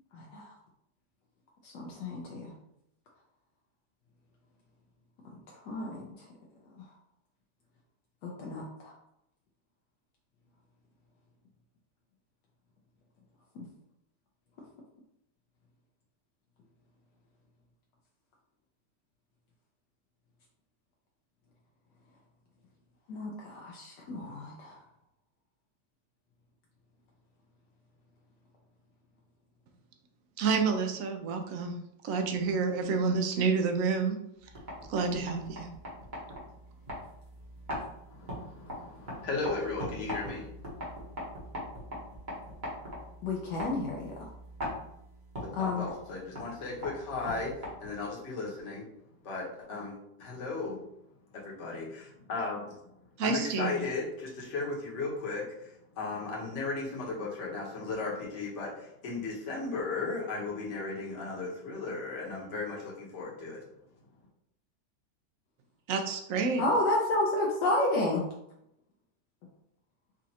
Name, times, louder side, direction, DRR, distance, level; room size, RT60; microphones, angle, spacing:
voice 1, 0.2-0.5 1.7-2.5 5.7-6.0 8.2-8.9 23.1-24.7 43.2-44.1 45.6-45.9 66.6-68.2, left 2 dB, 80° left, -2 dB, 1.3 m, -30 dB
voice 2, 30.4-31.8 32.0-34.2 34.9-35.7 53.2-53.8 65.9-66.7, right 5 dB, 65° right, 5 dB, 0.8 m, -29 dB
sound 1, 34.4-48.1, equal, 30° right, 1.1 m, -42 dB
voice 3, 38.1-40.5 45.5-47.5 47.8-48.8 49.2-50.8 51.3-52.7 53.2-63.6, left 3 dB, 50° left, -4 dB, 1.3 m, -36 dB
5.1 x 2.5 x 2.8 m, 0.79 s
omnidirectional pair, 1.8 m